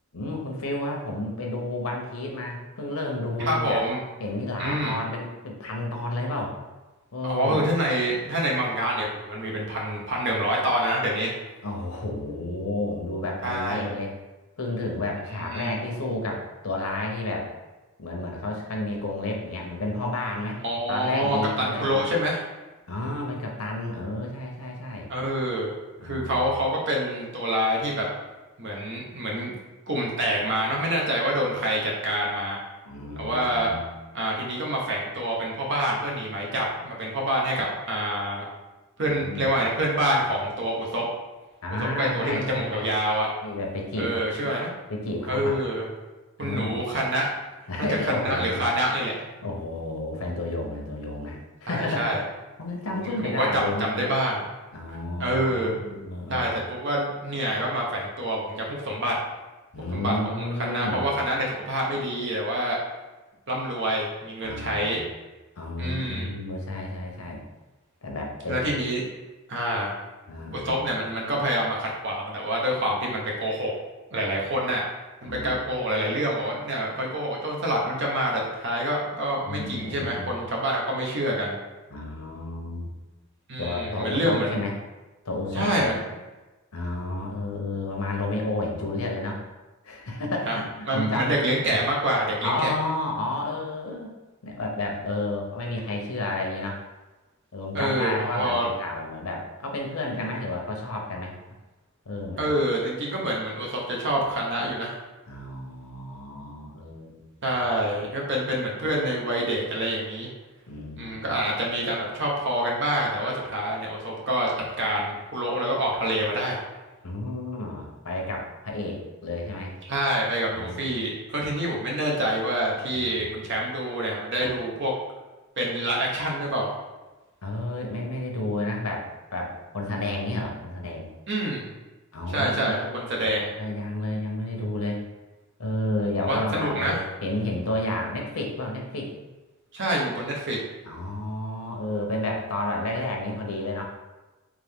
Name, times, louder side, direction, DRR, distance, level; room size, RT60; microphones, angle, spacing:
voice 1, 0.1-3.8 4.2-6.5 7.1-7.7 11.6-14.1 14.6-17.5 18.0-20.6 20.9-22.0 22.9-25.1 26.0-26.6 32.8-33.9 39.0-39.5 41.6-42.8 43.4-44.1 44.9-45.6 46.4-46.8 47.7-48.6 49.4-52.3 52.6-54.1 54.7-56.5 59.7-61.1 64.4-65.0 65.6-67.4 68.0-68.7 70.3-70.8 75.3-75.6 79.4-80.3 81.9-82.9 83.6-84.7 85.2-86.0 86.7-89.4 89.8-91.4 91.7-91.8 92.4-94.1 94.4-96.8 97.5-101.4 102.1-102.6 105.3-107.3 108.0-108.1 110.7-111.3 117.0-119.7 120.5-120.9 122.9-123.4 124.4-124.5 127.4-131.1 132.1-135.0 135.6-139.1 140.8-143.8, left 2 dB, 90° left, 1 dB, 0.9 m, -31 dB
voice 2, 3.4-4.0 4.6-5.0 7.2-11.3 13.4-13.9 15.5-15.8 20.6-22.4 25.1-25.7 26.0-28.1 28.6-29.5 29.9-32.6 33.2-33.7 34.1-38.4 39.0-41.0 42.0-43.3 44.0-44.7 45.3-45.9 46.4-47.3 47.8-49.1 51.7-52.2 52.9-54.5 55.2-55.7 56.3-59.2 59.9-62.8 63.5-65.0 65.8-66.3 68.5-69.0 69.5-69.9 70.5-73.7 74.1-74.8 75.2-81.6 83.5-84.6 85.5-86.0 90.5-90.6 90.9-92.7 97.7-98.7 102.4-104.9 107.4-110.3 111.0-114.5 114.8-116.6 119.9-124.9 125.6-126.7 131.3-131.7 132.3-133.5 136.0-137.0 139.7-140.6, right 1 dB, 55° right, -2 dB, 1.0 m, -27 dB
3.6 x 3.4 x 3.6 m, 1.1 s
head